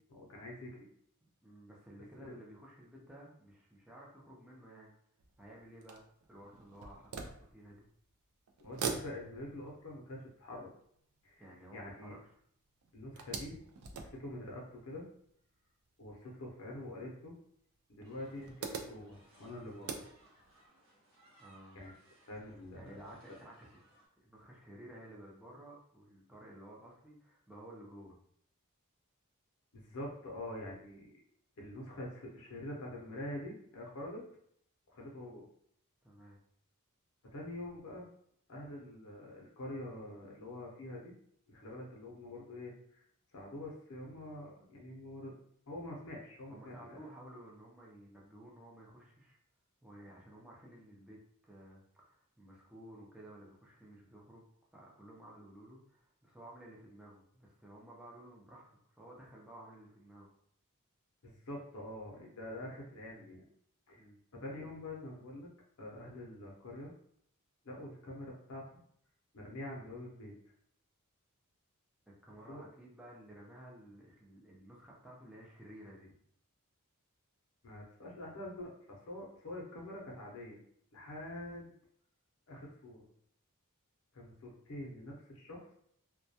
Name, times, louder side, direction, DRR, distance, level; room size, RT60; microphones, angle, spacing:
voice 1, 0.1-0.9 2.2-2.3 8.6-10.7 11.2-12.2 12.9-13.6 13.9-15.1 16.0-17.3 17.9-20.0 21.7-21.9 22.3-22.9 29.7-31.1 31.6-34.2 34.9-35.5 37.3-38.1 38.5-41.1 41.5-43.0 43.3-45.3 45.7-47.0 61.2-63.5 63.9-64.0 64.3-65.5 65.8-66.9 67.6-68.6 69.3-70.3 72.5-72.6 77.6-80.6 80.9-81.7 82.5-83.0 84.1-85.7, left 1 dB, 70° left, -2 dB, 0.6 m, -45 dB
voice 2, 1.4-4.9 5.4-6.0 6.3-7.9 11.4-12.2 21.4-21.9 22.7-23.8 24.2-28.2 36.0-36.4 45.9-46.0 46.5-49.4 49.8-51.2 51.4-54.4 54.7-60.3 64.0-64.2 72.1-76.1, right 1 dB, 5° right, -4 dB, 0.5 m, -54 dB
sound 1, 5.2-8.1 8.5-12.4 12.8-15.4 16.3-16.4 16.7-16.8 17.9-20.6, right 5 dB, 85° right, 0.4 m, -45 dB
sound 2, 18.0-24.1, right 2 dB, 60° right, 0.8 m, -65 dB
2.2 x 2.1 x 2.7 m, 0.67 s
head